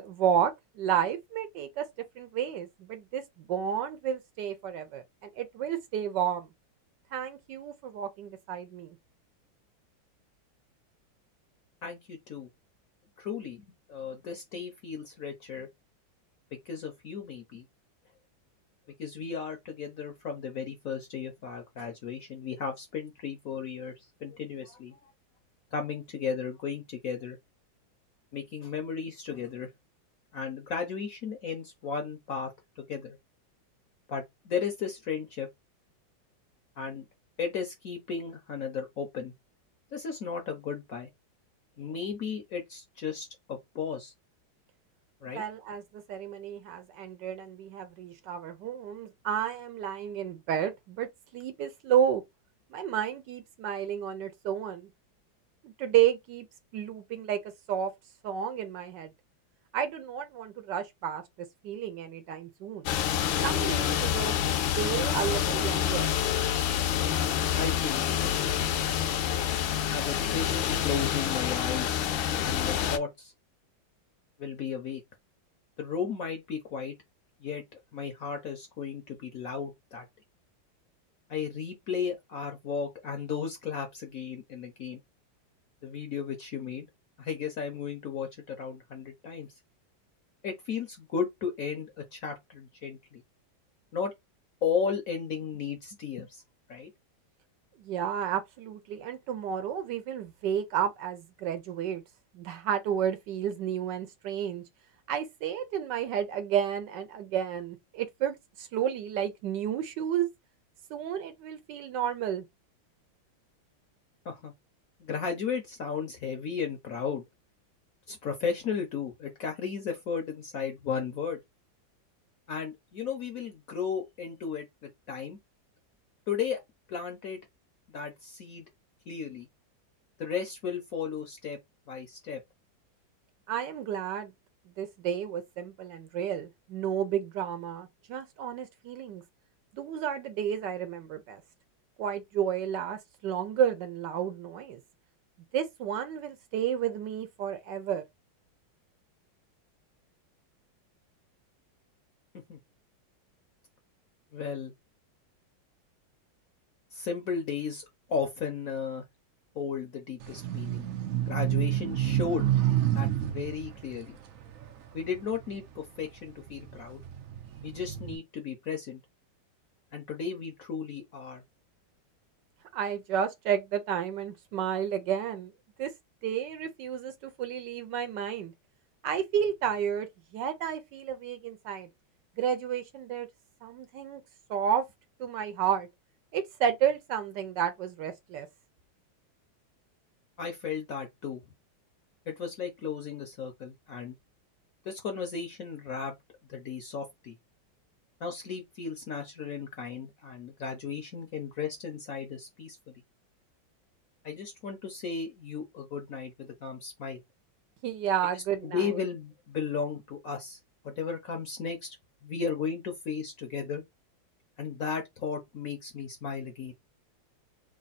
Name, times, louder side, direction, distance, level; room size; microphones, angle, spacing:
voice 1, 0.0-1.9 2.2-6.5 7.1-9.0 45.3-52.2 52.7-54.9 55.6-56.5 56.7-57.4 57.7-57.9 58.2-59.1 59.7-61.2 61.6-62.9 63.4-66.1 97.8-102.0 102.3-104.6 105.1-110.3 110.9-112.4 133.5-134.3 134.8-139.2 139.7-141.4 142.0-144.8 145.5-148.0 172.7-175.5 175.8-175.9 176.2-178.5 179.0-181.9 182.4-183.3 183.6-184.2 184.5-184.8 185.2-185.9 186.3-188.5 207.8-208.9, right 9 dB, 70° right, 1.2 m, -31 dB
voice 2, 11.8-12.5 13.2-15.7 16.7-17.6 19.0-25.0 25.7-27.4 28.3-29.7 30.3-33.2 34.1-35.5 36.8-37.1 37.4-39.3 39.9-41.1 41.8-44.1 45.2-45.4 67.5-68.5 69.9-72.0 72.4-73.3 74.4-75.0 75.8-77.0 77.4-77.6 77.9-80.0 81.3-85.0 85.8-86.9 87.2-89.5 90.4-93.2 93.9-94.1 94.6-96.4 96.7-96.9 114.2-114.5 115.0-117.2 118.1-121.4 122.5-125.4 126.3-126.6 126.9-127.4 127.9-128.7 129.1-129.5 130.2-131.6 131.9-132.4 152.5-152.6 154.3-154.7 156.9-159.0 159.5-160.9 161.2-162.4 162.9-164.2 164.9-167.0 167.6-169.0 169.9-171.4 190.4-191.4 192.3-194.1 194.8-196.1 196.5-197.3 198.2-202.9 204.2-207.2 208.3-210.6 210.8-212.0 212.2-213.8 214.6-216.7, left 6 dB, 60° left, 0.9 m, -35 dB
People Working On A German Construction, 62.9-73.0, left 10 dB, 80° left, 1.3 m, -27 dB
sound 1, 160.2-165.8 166.3-168.2, right 12 dB, 90° right, 0.7 m, -29 dB
3.3 x 2.5 x 4.0 m
omnidirectional pair, 2.1 m